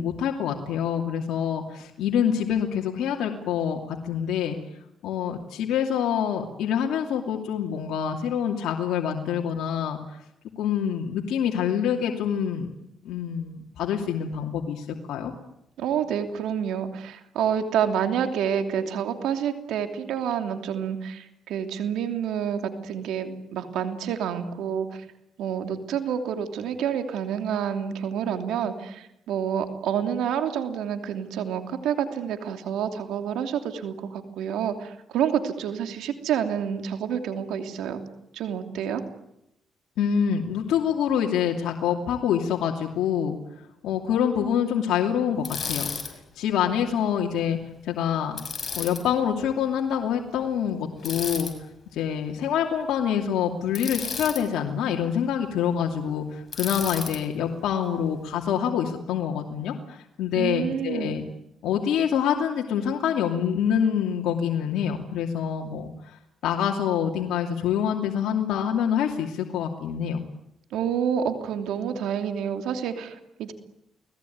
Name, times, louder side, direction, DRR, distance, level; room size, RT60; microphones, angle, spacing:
voice 1, 0.0-4.6 5.0-10.2 10.6-12.7 13.0-15.3 40.0-43.4 43.8-47.6 47.8-48.4 48.7-51.5 51.9-61.2 61.6-70.2, left 8 dB, 80° left, 1 dB, 2.7 m, -26 dB
voice 2, 15.8-25.0 25.4-38.0 38.3-39.0 60.3-61.2 70.7-73.5, right 8 dB, 85° right, 7 dB, 2.8 m, -28 dB
Bicycle, 45.4-46.1 48.4-49.0 51.0-51.5 53.8-54.4 56.5-57.2, left 5 dB, 40° left, 6.0 m, -32 dB
30.0 x 20.0 x 9.5 m, 0.84 s
cardioid pair, 90°, 0 cm